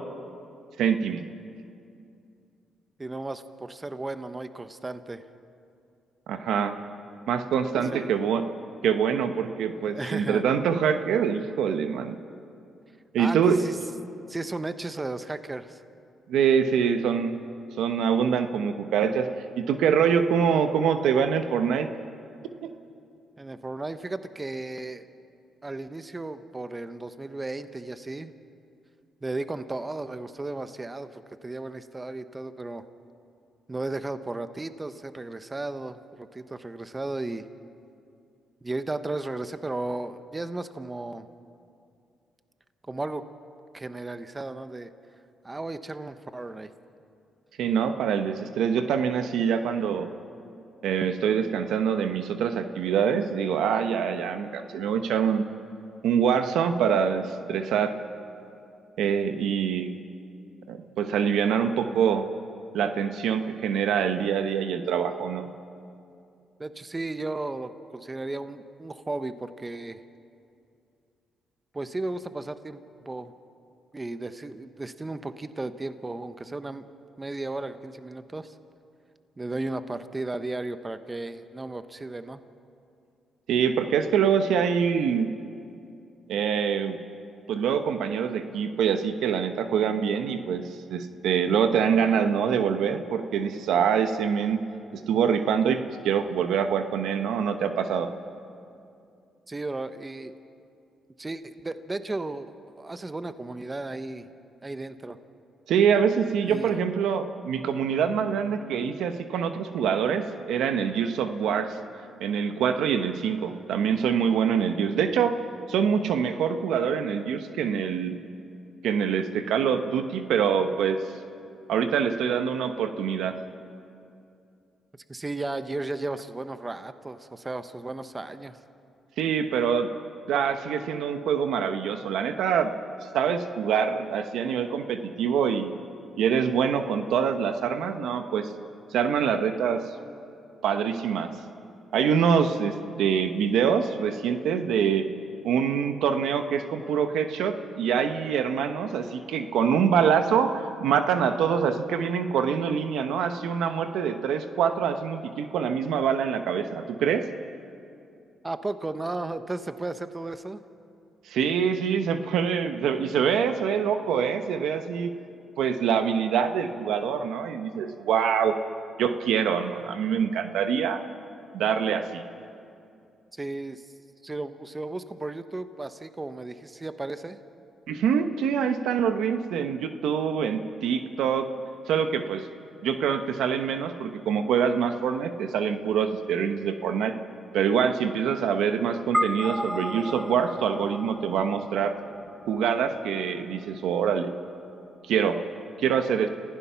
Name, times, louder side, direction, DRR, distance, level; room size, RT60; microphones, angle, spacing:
voice 1, 0.8-1.3 6.3-6.7 7.3-8.4 8.8-12.2 13.1-13.6 16.3-17.4 17.8-19.3 19.6-21.9 22.6-22.7 47.6-50.1 50.8-55.4 56.0-58.0 59.0-59.9 60.7-62.3 62.7-65.5 83.5-85.3 86.3-87.0 87.5-90.6 90.9-94.6 95.1-95.8 96.0-98.1 105.7-111.7 112.2-115.3 115.7-118.2 118.8-121.0 121.7-123.4 129.2-129.9 130.3-132.7 133.1-135.7 136.2-138.5 138.9-139.8 140.6-141.3 141.9-145.1 145.4-157.2 161.3-165.1 165.6-168.6 169.0-171.0 171.5-172.3 177.9-181.5 181.9-182.5 182.8-187.1 187.5-192.0 192.5-194.3 195.1-195.4 195.8-196.3, right 7 dB, 85° right, 8 dB, 1.0 m, -25 dB
voice 2, 3.0-5.2 7.9-8.1 9.9-10.4 13.2-13.8 14.3-15.8 23.4-25.1 25.6-28.3 29.2-32.8 33.7-37.5 38.6-41.3 42.9-43.2 43.7-44.9 45.4-46.7 66.6-70.0 71.7-73.3 73.9-76.9 77.2-78.5 79.4-82.4 99.5-100.4 101.2-104.3 104.6-105.2 106.5-106.7 125.1-128.6 158.4-160.6 173.4-173.8 174.2-177.4, right 2 dB, 25° right, 11 dB, 1.0 m, -34 dB
sound 1, 189.1-193.7, equal, ahead, 0.5 m, -33 dB
29.5 x 16.0 x 5.8 m, 2.5 s
cardioid pair, 70°, 0 cm